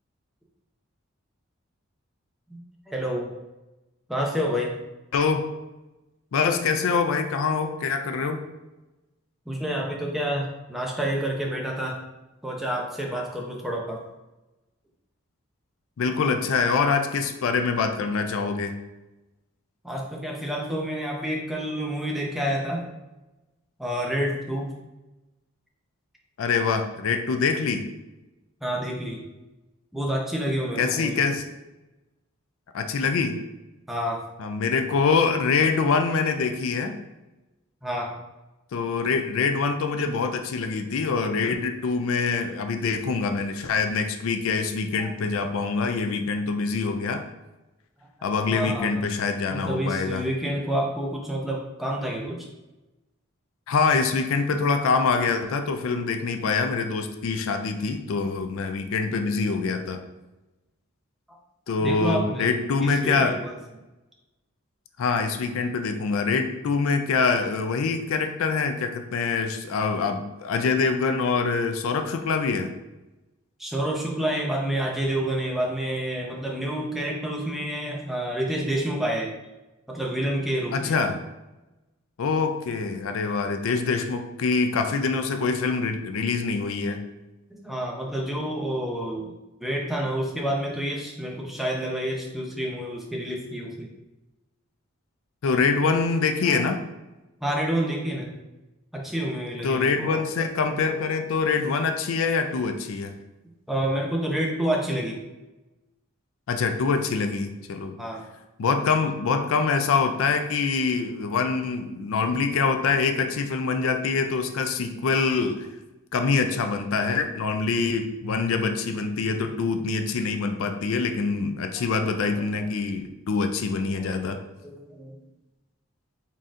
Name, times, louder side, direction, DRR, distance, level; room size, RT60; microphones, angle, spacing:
voice 1, 2.9-3.3 4.1-4.7 9.5-11.9 12.4-14.0 19.8-22.8 23.8-24.7 28.6-29.2 29.9-31.2 33.9-34.2 37.8-38.1 45.0-45.1 48.2-49.0 49.5-52.5 61.8-62.5 62.8-63.5 73.6-79.3 79.9-80.9 87.5-89.3 89.6-93.9 96.5-96.6 97.4-98.3 98.9-100.2 100.9-101.0 103.7-105.2 108.0-108.2 122.0-122.1 122.6-122.7 124.0-124.1 124.6-125.2, right 1 dB, ahead, -2 dB, 0.6 m, -28 dB
voice 2, 5.1-5.5 6.3-8.4 16.0-18.7 26.4-27.8 30.8-31.4 32.7-33.4 34.4-37.0 38.7-47.2 48.2-50.2 53.7-60.0 61.7-63.4 65.0-72.7 80.7-81.2 82.2-87.0 95.4-96.8 99.6-103.1 106.5-108.0 108.6-115.7 116.1-124.4, left 4 dB, 75° left, 6 dB, 0.4 m, -25 dB
4.1 x 3.7 x 2.5 m, 1.0 s
head